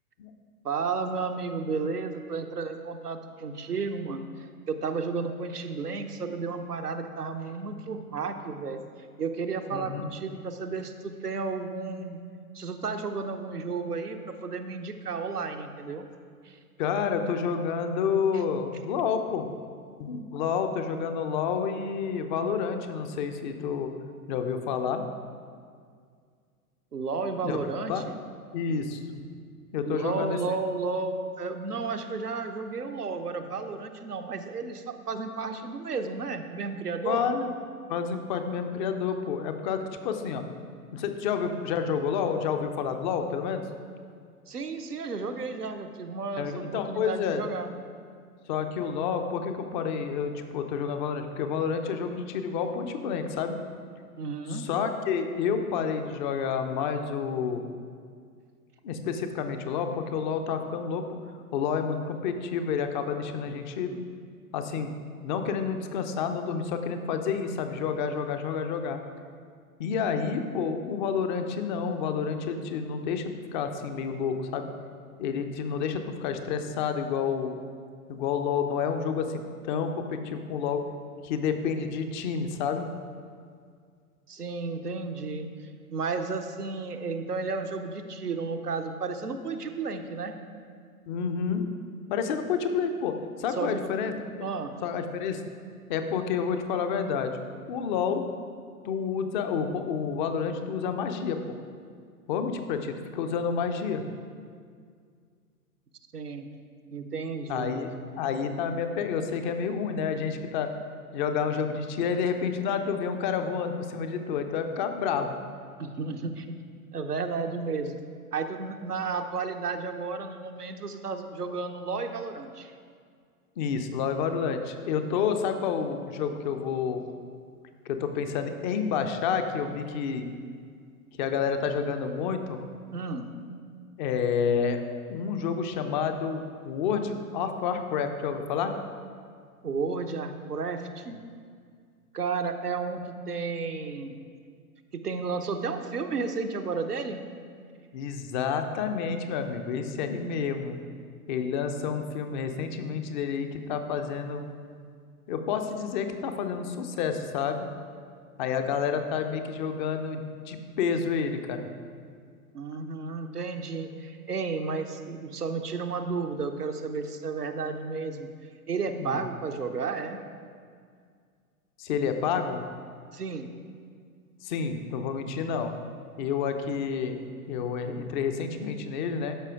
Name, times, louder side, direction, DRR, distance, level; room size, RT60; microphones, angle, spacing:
voice 1, 0.6-8.9 9.2-12.2 12.5-16.1 16.4-16.6 26.9-27.9 29.9-37.2 44.5-47.7 54.2-54.6 84.3-85.5 85.9-90.3 93.6-93.9 94.4-94.7 106.1-106.5 106.9-107.8 115.8-116.5 116.9-118.0 118.3-122.7 132.9-133.3 139.6-141.2 142.1-144.2 144.9-147.2 162.5-168.3 168.7-170.2 173.1-173.5, right 4 dB, 85° right, 6 dB, 0.9 m, -32 dB
voice 2, 9.7-10.1 16.8-19.5 20.0-23.9 24.3-25.0 27.4-27.6 27.9-28.0 28.5-29.2 29.7-30.4 37.0-37.5 37.9-40.4 40.9-43.6 46.4-47.5 48.5-53.6 54.5-57.7 58.8-61.0 61.5-64.0 64.5-64.9 65.2-69.0 69.8-74.7 75.2-77.5 78.1-80.8 81.2-82.9 91.1-91.7 92.1-94.1 94.8-95.4 95.9-97.4 97.7-98.2 98.8-101.6 102.3-104.0 107.5-110.7 111.1-115.3 123.6-127.0 127.8-130.3 131.1-132.6 134.0-134.8 135.1-138.7 147.9-150.8 151.3-154.5 155.3-157.7 158.4-161.7 169.0-169.2 171.8-172.6 174.4-175.7 176.2-179.4, left 6 dB, 30° left, 7 dB, 0.7 m, -29 dB
12.5 x 5.5 x 4.7 m, 2.1 s
figure-of-eight pair, 105°, 45 cm